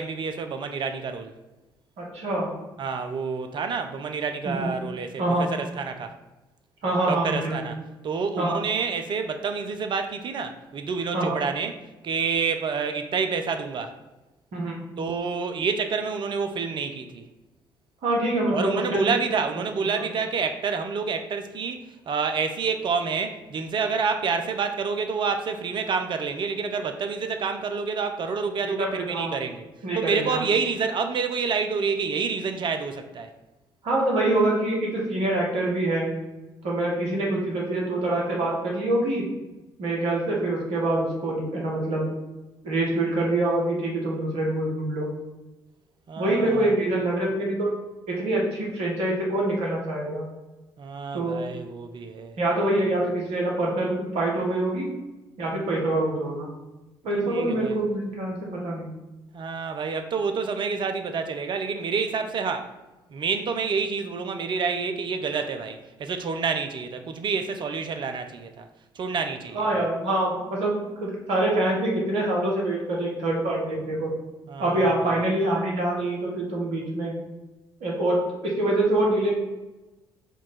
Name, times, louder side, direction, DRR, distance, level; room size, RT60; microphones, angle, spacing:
voice 1, 0.0-1.3 2.8-6.1 7.1-7.8 8.0-11.8 12.0-13.9 15.0-17.2 18.5-29.7 29.9-33.3 46.1-46.7 50.8-52.4 57.2-57.8 59.3-62.7 63.1-68.7 69.0-69.8 74.5-75.1, right 5 dB, 40° right, 6 dB, 0.5 m, -28 dB
voice 2, 2.0-2.5 4.4-4.7 5.2-5.5 6.8-7.7 8.4-8.6 11.1-11.4 14.5-14.8 18.0-19.0 19.9-20.0 28.6-29.3 29.8-30.4 33.8-36.1 36.6-39.2 39.8-42.1 42.6-45.1 46.2-47.7 48.1-50.3 51.1-51.5 52.4-54.9 55.4-56.5 57.0-58.9 69.5-74.1 74.6-77.2 77.8-78.2 78.4-79.3, right 1 dB, 60° right, -2 dB, 1.2 m, -25 dB
4.5 x 2.3 x 4.3 m, 1.1 s
figure-of-eight pair, 45°, 12 cm